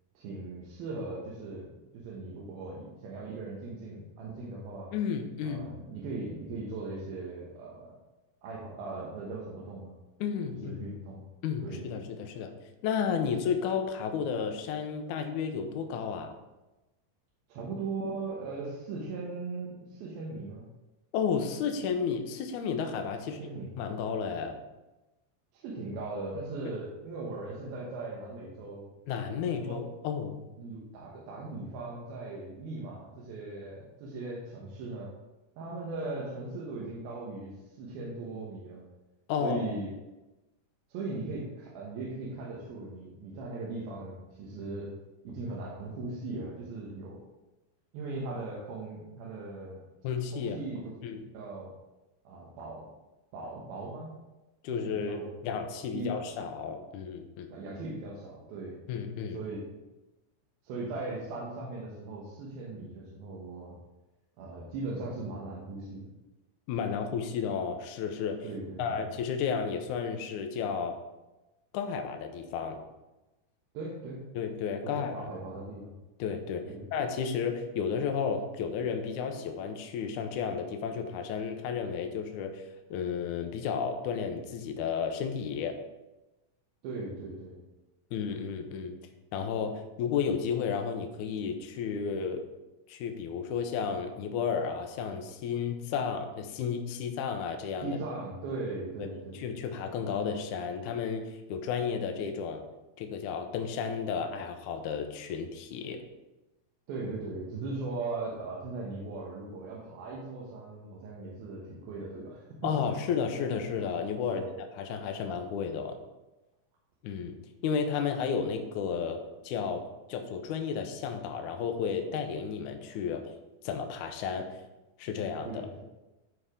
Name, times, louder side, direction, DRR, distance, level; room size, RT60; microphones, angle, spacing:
voice 1, 0.1-4.9 5.4-8.0 8.4-9.9 10.6-11.2 11.6-11.9 17.5-20.6 23.2-23.8 25.5-28.9 29.5-29.7 30.6-35.1 35.6-38.9 39.4-39.9 40.9-44.9 45.2-47.2 47.9-49.8 50.3-50.9 51.3-51.7 52.2-52.9 53.3-54.1 54.7-55.2 55.9-56.3 57.5-58.7 59.3-59.6 60.6-63.8 64.4-66.1 68.4-69.0 73.7-74.2 74.9-75.9 76.6-76.9 86.8-87.6 97.8-99.4 106.9-112.7 114.2-114.4 125.4-125.8, right 3 dB, 80° right, -5 dB, 3.0 m, -39 dB
voice 2, 4.9-5.7 10.2-10.8 11.4-12.5 12.8-16.3 21.1-23.4 23.8-24.6 29.1-30.5 39.3-39.7 50.0-50.6 51.0-51.2 54.6-57.5 58.9-59.4 66.7-68.5 68.8-71.0 71.7-72.8 74.3-75.3 76.2-76.7 76.9-82.6 82.9-85.7 88.1-89.0 89.3-92.4 92.9-98.0 99.0-99.1 99.3-102.6 103.0-106.0 112.6-114.4 114.8-116.0 117.0-117.4 117.6-119.8 120.1-123.2 123.6-124.5 125.0-125.6, left 6 dB, 75° left, 5 dB, 1.8 m, -32 dB
11.5 x 4.8 x 3.7 m, 1.1 s
omnidirectional pair, 4.3 m